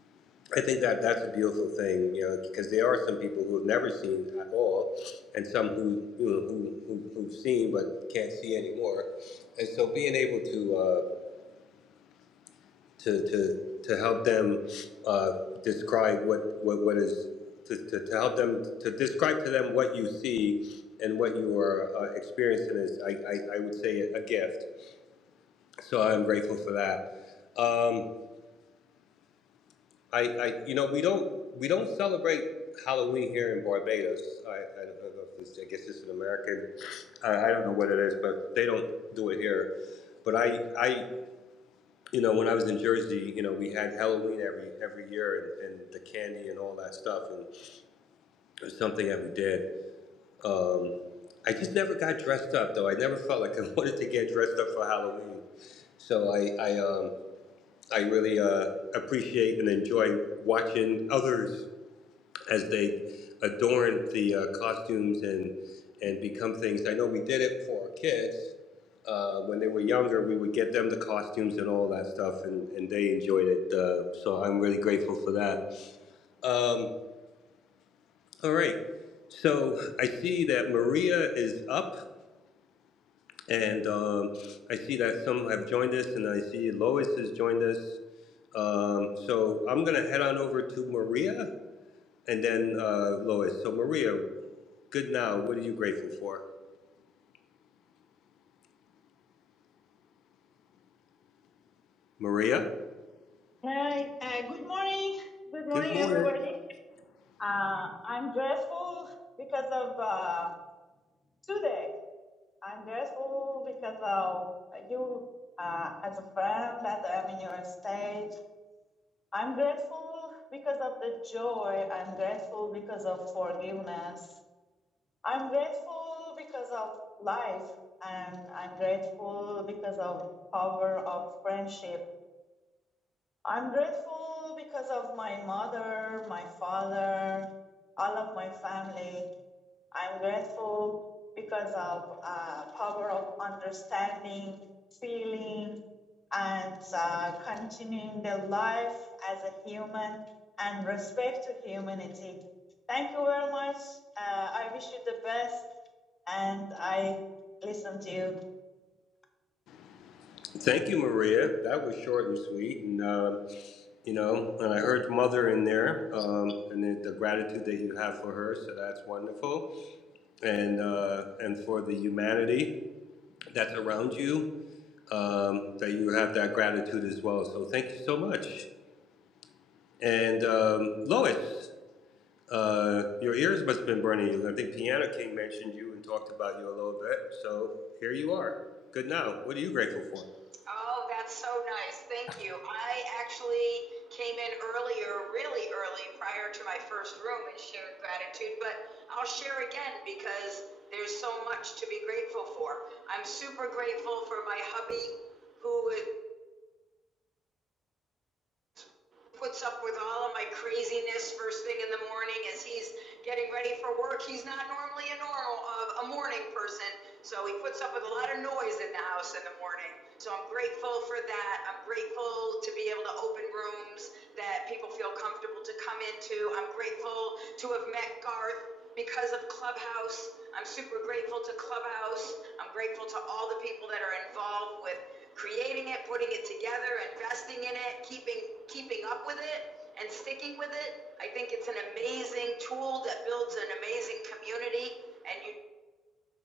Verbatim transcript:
I think that that's a beautiful thing, you know, because there are some people who have never seen at all, and some who you know who, who who've seen but can't see anymore, and so being able to uh, to to to help them uh, describe what what what is to, to to help them to describe to them what you see and what you are uh, experiencing is, I, I I would say, a gift. So I'm grateful for that. Um, I, I, you know, we don't we don't celebrate Halloween here in Barbados. I, I don't know if this, I guess it's an American. Uh, I don't know what it is, but they don't do it here. But I, I, you know, when I was in Jersey, you know, we had Halloween every every year, and, and the candy and all that stuff, and it was something that we did. Um, I just never got dressed up, though. I never felt like I wanted to get dressed up for Halloween. So I, I um. I really uh, appreciate and enjoy watching others as they adorn the uh, costumes and and become things. I know we did it for our kids. Uh, when they were younger, we would get them the costumes and all that stuff, and, and they enjoyed it. Uh, so I'm really grateful for that. Um, all right. So I see that Maria is up. And um, I see that some have joined us, and I see Lois has joined us. Um, so I'm going to head on over to Maria, and then uh, Lois. So Maria, good now. What are you grateful for? Maria? Hi. Uh, good morning. Good morning, good morning. everybody. Uh, I'm grateful because of uh, today. I'm grateful because of you uh, as a friend that I'm in your state. I'm grateful because of the joy. I'm grateful because of forgiveness. I'm grateful because of life. And I'm grateful because of power of friendship. I'm grateful because of my mother, my father, all of my family. I'm grateful because of uh, power of understanding, feeling, and uh, continuing the life as a human and respect to humanity. Thank you very much. Uh, I wish you the best, and I listen to you. Thank you, Maria. That was short and sweet, and uh, you know, and I heard mother in there, um, and the, the gratitude that you have for her. So that's wonderful. And uh, and for the humanity that's around you, um, that you have that gratitude as well. So thank you so much. And um, Lois, uh, your ears must have been burning you. I think Piano King mentioned you and talked about you a little bit. So here you are. Good now. What are you grateful for? Oh, that's so nice. Thank you. I actually came in earlier, really early, prior to my first room and shared gratitude, but I'll share again because there's so much to be grateful for. I'm super grateful for my hubby who puts up with all of my craziness first thing in the morning as he's getting ready for work. He's not normally a normal, uh, a morning person, so he puts up with a lot of noise in the house in the morning. So I'm grateful for that. I'm grateful to be able to open rooms that people feel comfortable to come into. I'm grateful to have met Garth because of Clubhouse. I'm super grateful to Clubhouse. I'm grateful to all the people that are involved with creating it, putting it together, investing in it, keeping keeping up with it, and sticking with it. I think it's an amazing tool that builds an amazing community, and you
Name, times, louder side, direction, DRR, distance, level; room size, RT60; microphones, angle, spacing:
voice 1, 0.5-11.0 13.0-13.5 13.8-15.3 15.6-17.2 17.7-24.5 24.8-24.9 25.8-27.0 27.6-28.0 30.1-31.2 31.5-32.4 32.7-38.8 39.1-39.7 40.3-41.0 42.1-45.9 46.1-47.8 48.6-49.6 50.4-50.9 51.4-57.1 57.9-61.6 62.4-68.5 69.0-75.9 76.4-76.9 78.4-78.7 79.3-82.0 83.5-87.9 88.5-91.5 92.3-94.2 94.9-96.0 96.2-96.4 102.2-102.6 105.7-106.3 159.7-163.8 164.1-169.9 170.4-172.7 173.5-174.4 175.1-178.7 180.0-181.7 182.5-187.7 188.0-188.5 188.9-190.2, left 7 dB, 85° left, 9 dB, 0.7 m, -29 dB
voice 2, 103.6-106.6 107.4-109.1 109.5-110.5 111.5-111.9 112.6-115.2 115.6-118.3 119.3-124.2 125.2-126.9 127.2-127.6 128.0-130.2 130.5-132.0 133.4-137.5 138.0-139.2 139.9-140.9 141.4-144.6 145.0-145.8 146.3-150.2 150.6-152.4 152.9-155.6 156.3-157.2 157.6-158.4, left 2 dB, 25° left, 4 dB, 1.5 m, -34 dB
voice 3, 190.6-206.0 208.8-245.6, right 3 dB, 45° right, 4 dB, 1.5 m, -36 dB
6.6 x 6.1 x 5.5 m, 1.2 s
cardioid pair, 90°, 0 cm